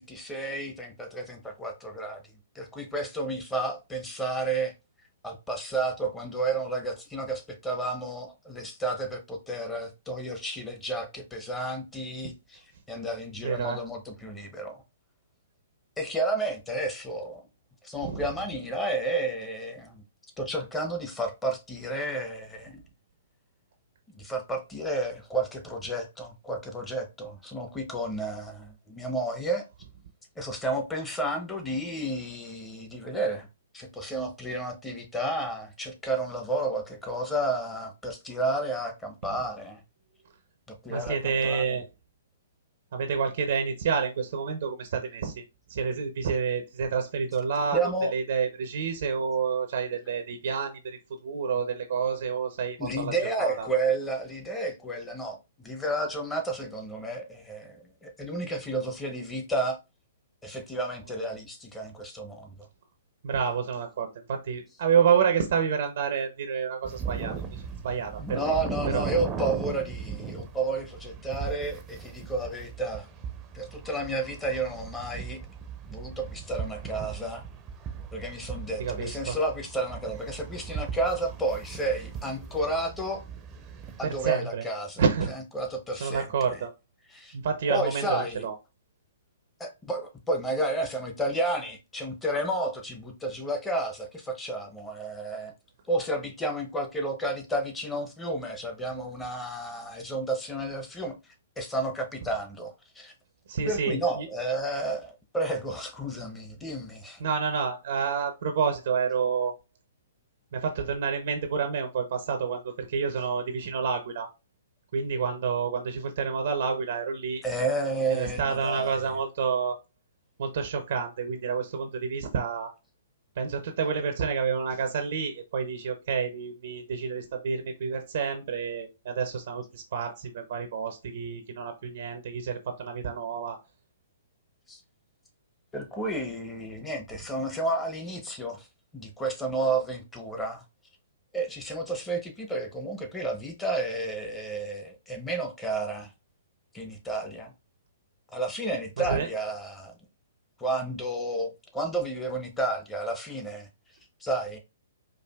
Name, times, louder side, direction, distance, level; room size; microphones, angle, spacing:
voice 1, 0.0-2.2 2.5-4.7 5.2-14.8 16.0-17.4 17.8-20.0 20.4-22.8 24.1-29.7 30.4-33.5 33.7-39.8 40.8-41.8 47.7-48.1 52.8-59.8 60.4-62.7 68.2-73.1 73.5-75.4 75.9-77.4 78.1-83.2 84.0-86.7 87.1-87.4 87.7-88.5 89.6-95.5 95.9-101.2 101.6-103.1 103.6-107.2 117.4-119.1 134.7-134.8 135.7-138.7 138.9-140.6 141.3-146.1 146.7-147.5 148.3-150.0 150.6-153.7 154.2-154.6, right 2 dB, 10° left, 0.9 m, -31 dB
voice 2, 13.4-13.8 18.0-18.2 40.9-41.9 42.9-45.4 45.7-47.8 48.1-53.1 53.4-53.7 63.2-68.4 68.9-69.1 78.8-79.4 84.0-84.6 85.0-85.3 86.0-86.7 87.3-88.5 103.5-104.3 107.2-109.5 110.5-114.3 114.9-117.4 118.1-119.8 120.4-122.7 123.4-133.6 149.0-149.3, right 6 dB, 60° right, 0.6 m, -29 dB
tráfico lejos, 66.8-84.2, right 6 dB, 20° right, 0.7 m, -38 dB
4.8 x 2.5 x 2.3 m
hypercardioid pair, 135°, 0 cm